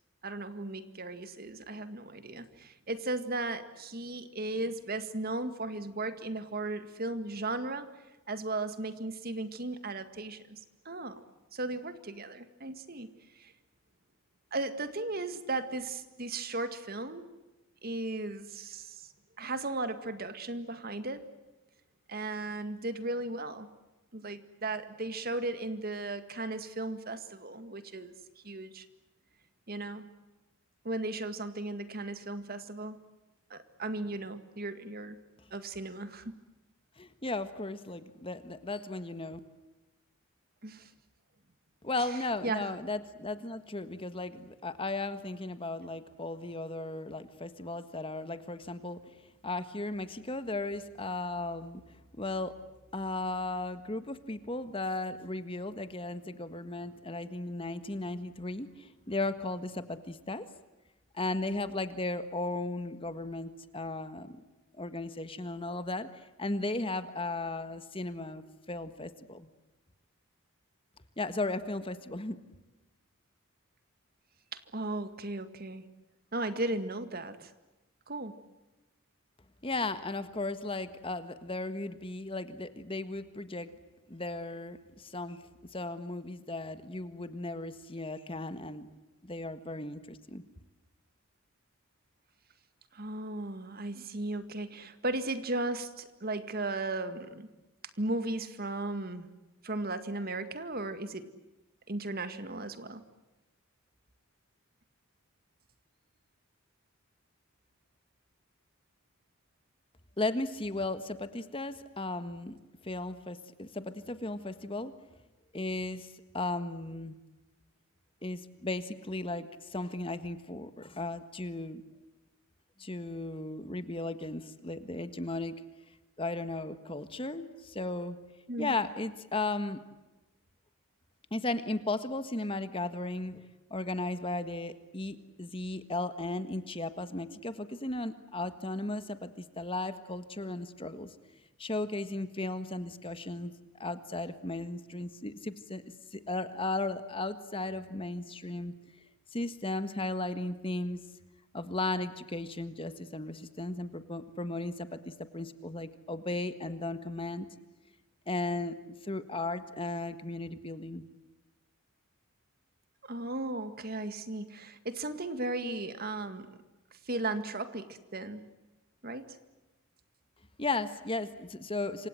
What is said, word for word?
I don't know who Mick Garris is. I have no idea. It says that he is best known for his work in the horror film genre, as well as making Stephen King adaptations. Oh, so they work together. I see. Uh, the thing is that this this short film is has a lot of production behind it and did really well. Like that, they showed it in the Cannes Film Festival, which is huge. You know, when they show something in the Cannes Film Festival. Uh, I mean, you know, you're you're of cinema. Yeah, of course. Like that, that that's when you know. Well, no, Yeah. no, that's that's not true because like I, I am thinking about like all the other like festivals that are like for example, uh, here in Mexico there is um well a group of people that rebelled against the government and I think in nineteen ninety-three they are called the Zapatistas and they have like their own government um organization and all of that and they have a cinema film festival. Yeah, sorry, a film festival. Oh, okay, okay. No, I didn't know that. Cool. Yeah, and of course, like uh, th- there would be like th- they would project there some some movies that you would never see at Cannes, and they are very interesting. Oh, I see. Okay, but is it just like um, movies from from Latin America, or is it international as well? Let me see. Well, Zapatistas um, Film Fest- Zapatista Film Festival is um, is basically like something I think for uh, to to rebel against the, the hegemonic, I don't know, culture. So Hmm. yeah, it's um, it's an impossible cinematic gathering organized by the E Z L N in Chiapas, Mexico, focusing on autonomous Zapatista life, culture, and struggles, showcasing films and discussions outside of mainstream sy- syp- sy- uh, uh, outside of mainstream systems, highlighting themes of land education, justice, and resistance, and propo- promoting Zapatista principles like obey and don't command, and through art and community building. Oh, okay, I see. It's something very um, philanthropic then, right? Yes, yes. So, so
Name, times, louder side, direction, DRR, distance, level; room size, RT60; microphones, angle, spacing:
voice 1, 0.2-7.9 8.3-10.6 10.9-11.2 11.5-13.1 13.4-13.5 14.5-17.3 17.8-19.1 19.4-21.3 22.1-23.7 24.1-28.1 28.4-28.9 29.7-30.1 30.8-33.0 33.5-35.2 35.5-36.4 40.6-40.9 42.4-42.6 74.5-75.9 76.3-77.5 78.1-78.4 92.9-97.5 98.0-99.3 99.6-101.3 101.9-103.0 128.5-128.7 163.0-166.5 166.9-168.5 169.0-169.4, right 2 dB, 45° right, 11 dB, 1.9 m, -36 dB
voice 2, 37.0-39.4 41.8-49.2 49.4-52.5 52.9-60.5 61.1-64.4 64.7-69.5 71.2-72.4 79.6-83.7 84.1-85.4 85.7-88.9 89.2-90.4 110.2-112.6 112.8-114.9 115.5-117.2 118.2-121.8 122.8-125.5 126.2-128.2 128.6-129.8 131.3-141.1 141.6-145.8 146.1-148.7 149.3-151.0 151.5-157.5 158.3-161.0 170.6-172.1, left 2 dB, 25° left, 11 dB, 1.5 m, -36 dB
28.0 x 25.5 x 7.7 m, 1.0 s
head